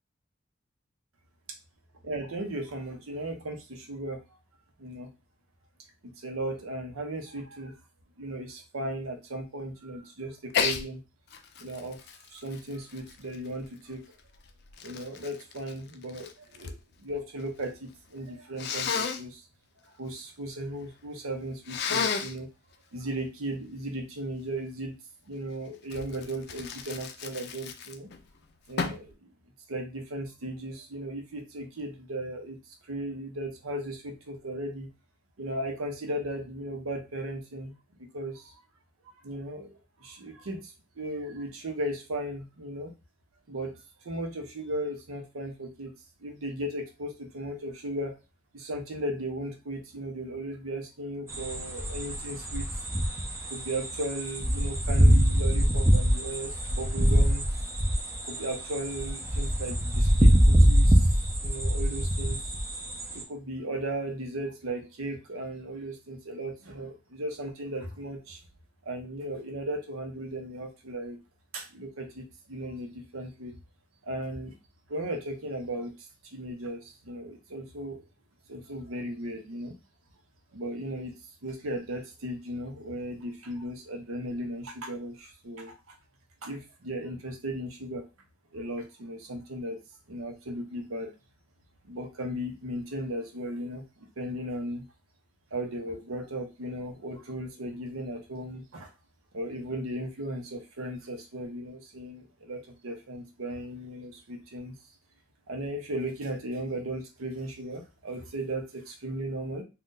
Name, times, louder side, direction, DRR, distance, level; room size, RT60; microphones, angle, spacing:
voice 1, 2.0-4.2 4.8-5.1 6.0-7.8 8.2-11.0 11.6-12.0 12.3-14.0 14.8-19.4 20.0-22.5 22.9-25.0 25.3-28.1 28.7-29.3 29.7-32.6 32.9-34.9 35.4-37.7 38.1-38.5 39.2-42.9 43.5-48.2 48.5-52.7 53.5-57.5 58.2-61.1 61.4-62.4 63.1-68.4 68.8-71.2 71.5-73.6 74.1-74.6 74.9-75.9 76.2-78.0 78.5-79.8 80.5-81.1 81.4-86.0 86.4-88.1 88.5-89.8 90.1-91.1 91.8-94.8 95.5-98.9 99.3-104.7 105.5-109.6, right 1 dB, 90° right, 4 dB, 0.8 m, -36 dB
Sneeze, 10.5-10.8 11.3-13.7 14.4-16.8 17.1-17.7 18.6-19.2 21.7-22.4 25.9-28.2 28.8-29.1, left 6 dB, 50° left, 0.4 m, -32 dB
sound 1, 51.3-63.2, equal, 15° right, 0.5 m, -24 dB
2.6 x 2.3 x 3.7 m, 0.28 s
head